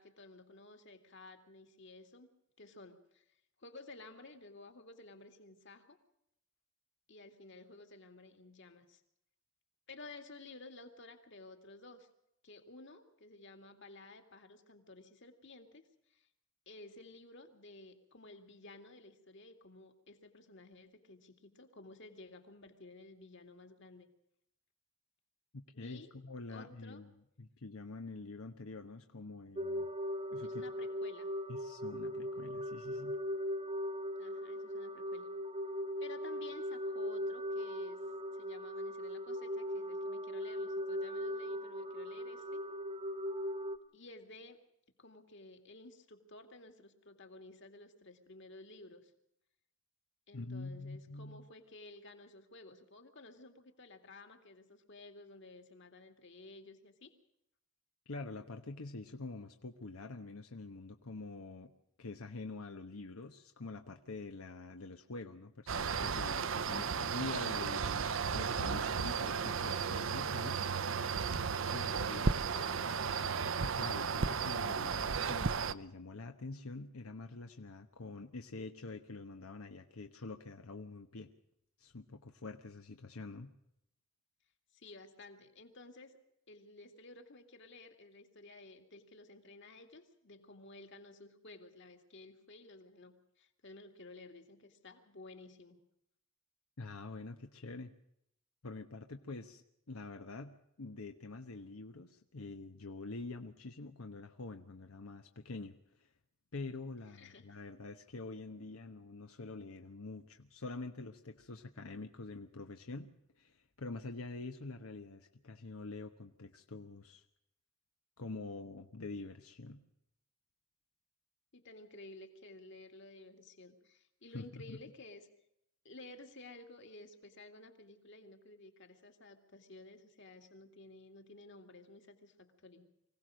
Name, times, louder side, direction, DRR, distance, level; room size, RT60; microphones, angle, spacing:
voice 1, 0.0-2.3 2.6-3.2 3.6-6.0 7.1-9.0 9.9-12.1 12.4-15.8 16.1-16.3 16.7-24.1 25.7-26.1 26.5-27.0 30.4-31.3 34.2-35.3 36.0-38.0 38.3-42.6 43.9-44.6 45.0-49.1 50.3-57.1 71.6-73.0 84.7-86.1 86.5-95.8 107.1-107.6 121.5-125.3 125.8-132.9, left 2 dB, 55° left, 6 dB, 2.4 m, -54 dB
voice 2, 25.5-27.1 27.4-29.9 30.3-30.6 31.5-33.2 50.3-51.5 58.1-61.7 62.0-70.6 71.7-72.4 73.6-81.3 81.8-83.5 96.8-97.9 98.6-106.1 106.5-117.2 118.2-119.9 124.3-124.8, left 3 dB, 90° left, 6 dB, 1.1 m, -46 dB
Creepy Soundscape, 29.6-43.8, equal, 25° right, 1.2 m, -39 dB
sound 1, 65.7-75.7, right 5 dB, 65° right, 0.7 m, -34 dB
24.5 x 17.0 x 6.5 m, 0.78 s
head